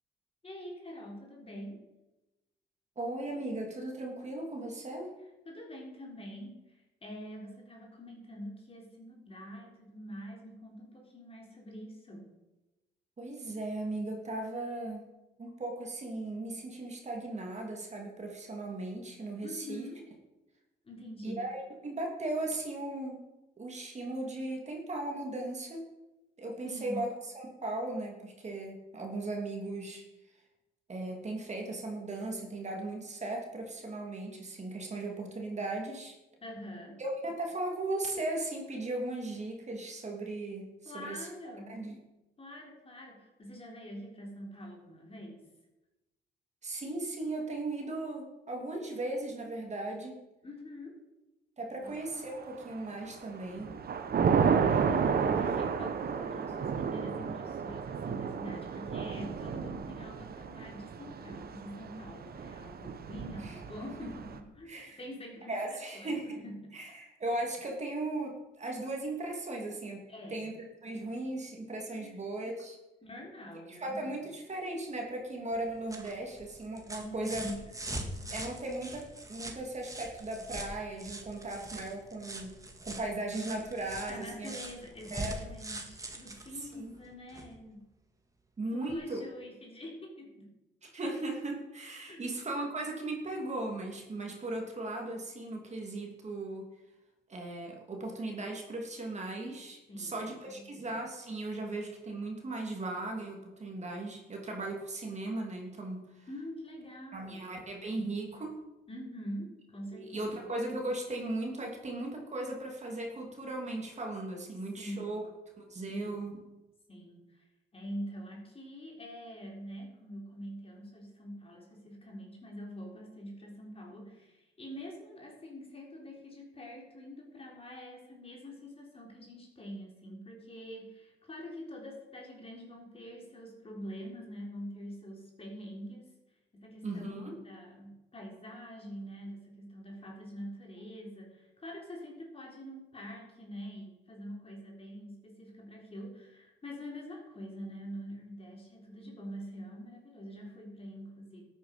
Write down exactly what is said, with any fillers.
E aí, Carol, tudo bem? Oi, amiga, tudo tranquilo com você? Tudo bem também. É, você estava comentando que ia se mudar e tudo mais. Me conta um pouquinho mais sobre isso. Pois é, amiga, eu tava um pouco assim, me sentindo estagnada, sabe, profissionalmente no Uhum, Recife. E entendi. aí me bateu assim o, o estímulo de tentar uma mudança. Eu pensei logo Sim. em São Paulo, né, porque alguns amigos eh, têm feito essa mudança, tem dado muito certo profissionalmente, assim, questão de oportunidades. Aham. Eu queria até falar com você, assim, pedir algumas dicas sobre, sobre a Claro, cidade. claro, claro. Você já veio aqui para São Paulo alguma vez? Sim, sim, eu tenho ido algumas vezes, na verdade, Uhum. até para conhecer um pouquinho mais também. Me conta um pouquinho suas primeiras impressões assim da cidade, porque todo mundo tem algo a falar de São Paulo, de São Paulo, né? É algo ruim, algo bom. Tem sempre É, muita assim, coisa. eu acho que eu tenho as duas impressões, assim, eu É, tenho impressões ruins, impressões boas. E, normal, de fato, é muito normal. diferente, né, para quem mora no Nordeste, assim, uma uma coisa Uhum. é não ter muita, muito esse aspecto da praia, de um contato maior com, com paisagens Com a naturais, assim, natureza, é, exatamente. Tudo sim, cinza, né? muito. Sujo e fedido. Isso foi uma coisa que me pegou, mas, mas por outro lado, assim, no quesito é, oportunidades profissionais, só de Sim. pesquisar, assim, eu já vejo que tem muito mais vaga e oportunidade. Eu trabalho com cinema, né? Então, Hum, que a legal. minha área é bem rico. Uhum, com E outra certeza. coisa que eu gostei muito é que tem muita coisa para fazer culturalmente falando, assim, muito Sim. show, muito museu. Sim. É, então, aqui é, né, como eu comentei, eu não sou de São Paulo especificamente, mas eu vou bastante para São Paulo. E mesmo assim, sendo daqui de perto, indo para lá, é essa mesma sensação que a gente tem, assim, porque claro que toda cidade grande vão ter seus problemas, né, vão ter seus perrengues, essa questão Uhum. da paisagem, né, dessa questão da falta de natureza. Claro que você sempre pode ir num parque, né, e fazer uma coisa bem específica para aquilo. Mas não é a mesma coisa, né? No Nordeste é tudo de bom. Maceió é maravilhoso. Eu já fui pra aí, inclusive.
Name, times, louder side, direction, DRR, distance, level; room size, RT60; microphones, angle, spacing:
voice 1, 0.4-1.8 5.5-12.3 19.4-20.1 20.8-21.5 26.6-27.1 36.4-37.0 40.9-41.9 42.4-45.5 50.4-51.1 51.8-52.0 54.6-66.7 70.1-70.5 72.0-72.3 73.0-74.2 77.0-77.6 84.0-87.9 88.7-90.5 92.1-92.3 99.9-100.9 106.3-107.5 108.9-110.5 114.8-115.2 115.9-116.3 116.9-117.4 117.7-136.1 136.5-151.4, equal, 30° left, 0 dB, 3.5 m, -45 dB
voice 2, 3.0-5.1 13.2-15.0 15.4-19.8 21.2-23.2 23.6-25.8 26.4-30.0 30.9-36.2 37.0-41.3 41.7-42.0 46.6-50.2 51.6-53.7 63.4-64.1 64.7-65.0 65.5-66.4 66.7-70.0 70.3-72.8 73.7-77.5 78.3-84.6 85.1-85.4 86.6-86.9 88.6-89.2 90.8-96.7 97.3-106.3 107.1-108.5 109.9-115.2 115.6-116.4 136.8-137.3, right 2 dB, 35° right, 0 dB, 2.9 m, -37 dB
Thunder / Rain, 52.3-52.8 53.3-64.4, right 6 dB, 50° right, 1.2 m, -32 dB
sound 1, 75.5-87.6 88.9-89.0, right 2 dB, 15° right, 1.9 m, -43 dB
13.0 x 9.1 x 5.3 m, 1.0 s
cardioid pair, 90°, 20 cm